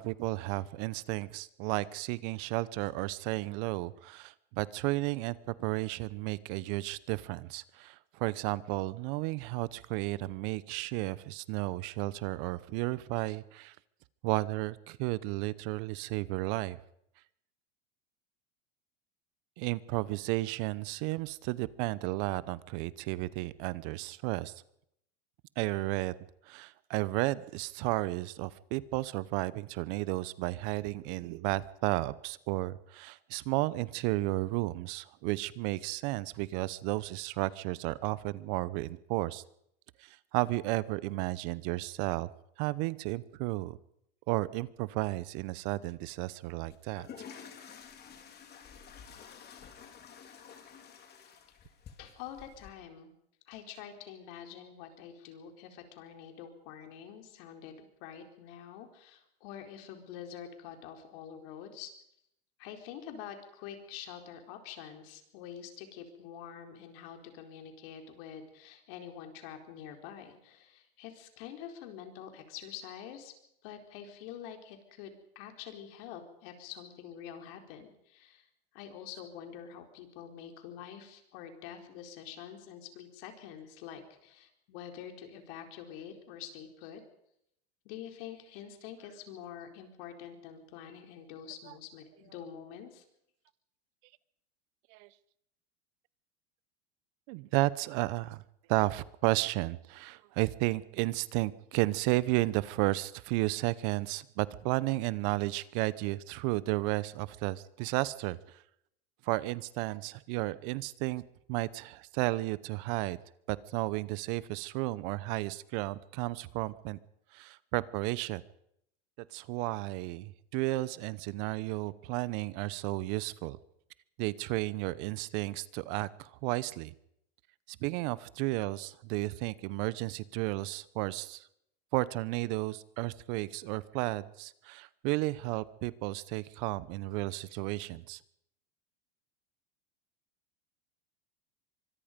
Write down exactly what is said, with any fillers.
People have instincts like seeking shelter or staying low, but training and preparation make a huge difference. For example, knowing how to create a makeshift snow shelter or purify water could literally save your life. Improvisation seems to depend a lot on creativity under stress. I read I read stories of people surviving tornadoes by hiding in bathtubs or small interior rooms, which makes sense because those structures are often more reinforced. Have you ever imagined yourself having to improve or improvise in a sudden disaster like that? All the time. I try to imagine what I'd do if a tornado warning sounded right now or if a blizzard cut off all roads. I think about quick shelter options, ways to keep warm, and how to communicate with anyone trapped nearby. It's kind of a mental exercise, but I feel like it could actually help if something real happened. I also wonder how people make life or death decisions in split seconds, like whether to evacuate or stay put. Do you think instinct is more important than planning in those most those moments? That's a tough question. I think instinct can save you in the first few seconds, but planning and knowledge guide you through the rest of the disaster. For instance, your instinct might tell you to hide, but knowing the safest room or highest ground comes from pen- preparation. That's why drills and scenario planning are so useful. They train your instincts to act wisely. Speaking of drills, do you think emergency drills for, s- for tornadoes, earthquakes, or floods really help people stay calm in real situations?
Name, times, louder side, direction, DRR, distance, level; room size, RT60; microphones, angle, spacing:
voice 1, 0.0-13.7 14.2-16.8 19.6-24.5 25.6-26.1 26.5-39.4 40.0-42.3 42.6-43.8 44.3-47.1 94.9-95.1 97.3-98.4 98.7-108.6 109.2-111.2 111.5-113.2 113.5-117.0 117.3-118.4 119.3-123.6 124.2-126.9 127.8-131.5 131.9-138.2, right 20 dB, 55° right, 19 dB, 0.9 m, -33 dB
sound 1, 46.7-52.7, left 7 dB, 30° left, 3.5 m, -50 dB
voice 2, 52.0-53.1 53.5-61.9 62.6-73.3 73.6-78.5 78.7-87.0 87.8-93.0, left 9 dB, 60° left, 4 dB, 4.3 m, -46 dB
24.5 x 22.5 x 5.3 m, 0.76 s
hypercardioid pair, 110°, 31 cm